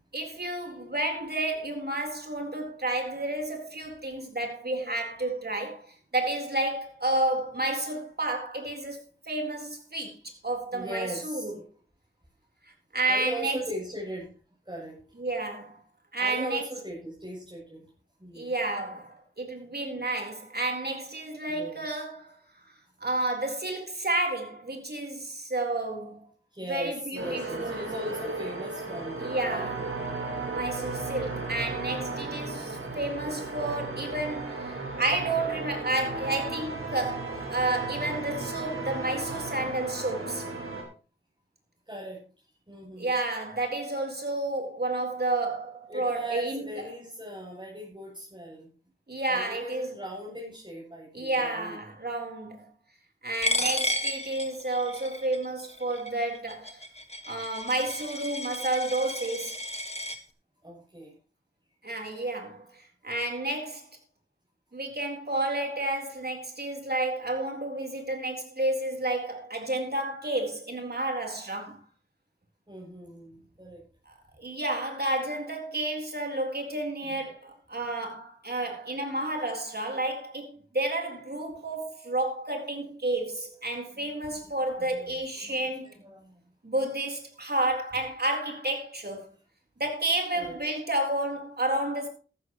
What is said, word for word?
If you went there, you must want to try. There is a few things that we have to try. That is like uh, Mysore Pak. It is a famous sweet of the Yes, Mysuru. I And also next, tasted it. Correct. yeah, I and also next, tasted tasted it. Hmm. yeah, it will be nice. And next is like Yes. uh, uh, the silk sari, which is uh, very Yes, yes, yes. It is beautiful. also famous from there. Yeah, Yeah. Mysore silk. And next, it is famous for even I don't remember. I, I think uh, uh, even the soap, the Mysore sandal soaps. Correct. Mm-hmm. Yeah, that is also one of the It pro. has In, very uh, very good smell, and yeah, it it is is. round in shape. I think round. Yeah, round. And next, it is also famous for that uh, Mysuru masala dosas. Okay. Uh, yeah. And next, we can call it as next is like I want to visit the next place is like Ajanta Caves in Maharashtra. Mm-hmm. Correct. Yeah, the Ajanta Caves are located near uh, uh, in a Maharashtra. Like it, there are a group of rock cutting caves and famous for the ancient Buddhist art and architecture. The cave were built around around the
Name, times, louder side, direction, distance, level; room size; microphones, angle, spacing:
voice 1, 0.1-5.9 6.1-11.5 12.6-13.6 15.2-15.8 16.1-16.6 18.3-22.3 23.0-26.3 26.7-27.9 29.2-29.8 30.5-40.5 43.0-46.6 49.1-49.9 51.1-52.7 53.2-56.8 57.3-59.6 61.8-63.9 64.7-71.8 74.1-85.9 86.6-89.3 89.8-92.1, right 2 dB, 50° right, 3.9 m, -31 dB
voice 2, 10.7-11.5 13.0-14.3 14.7-15.0 16.2-17.8 18.2-18.5 21.5-21.9 26.5-29.7 41.9-42.2 42.7-43.1 45.9-48.7 49.3-51.8 53.6-53.8 60.6-61.1 72.7-73.8 83.7-86.3 90.3-90.6, right 1 dB, 20° right, 7.6 m, -39 dB
Doom Mongers Inc, 27.1-40.8, right 3 dB, 85° right, 4.4 m, -35 dB
Coin (dropping), 53.4-60.2, left 1 dB, 30° left, 1.8 m, -33 dB
14.5 x 13.0 x 3.1 m
wide cardioid pair, 55°, 21 cm